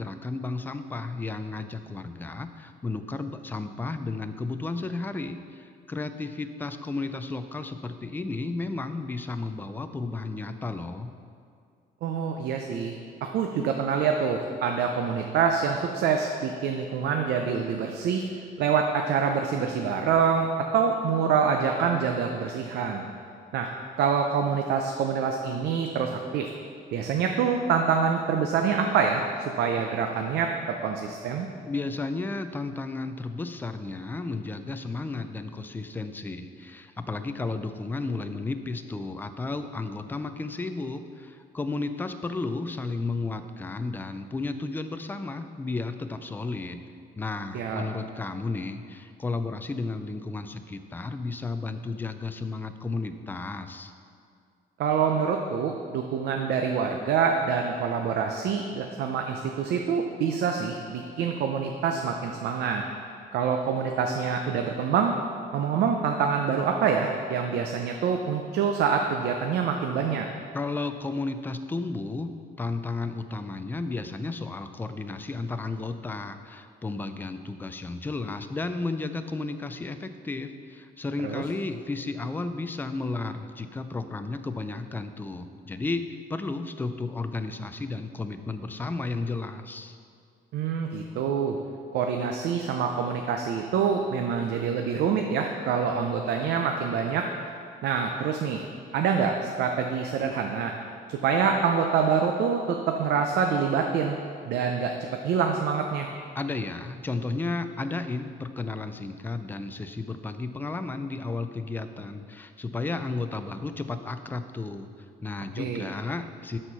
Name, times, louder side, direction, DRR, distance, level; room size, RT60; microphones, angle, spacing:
voice 1, 0.0-11.1 31.7-46.8 47.2-53.9 70.5-90.0 106.4-114.9 115.2-116.6, left 3 dB, 10° left, 9 dB, 0.3 m, -33 dB
voice 2, 12.0-12.9 13.2-18.2 18.6-23.1 23.5-23.7 24.0-26.5 26.9-31.5 47.5-47.9 54.8-62.8 63.3-65.1 65.5-70.3 81.2-81.4 90.5-91.6 91.9-97.3 97.8-98.6 98.9-100.7 101.1-104.2 104.4-104.9 105.2-106.1 115.6-115.9, right 6 dB, 80° right, 3 dB, 0.6 m, -26 dB
12.5 x 4.4 x 5.6 m, 2.3 s
cardioid pair, 170°, 17 cm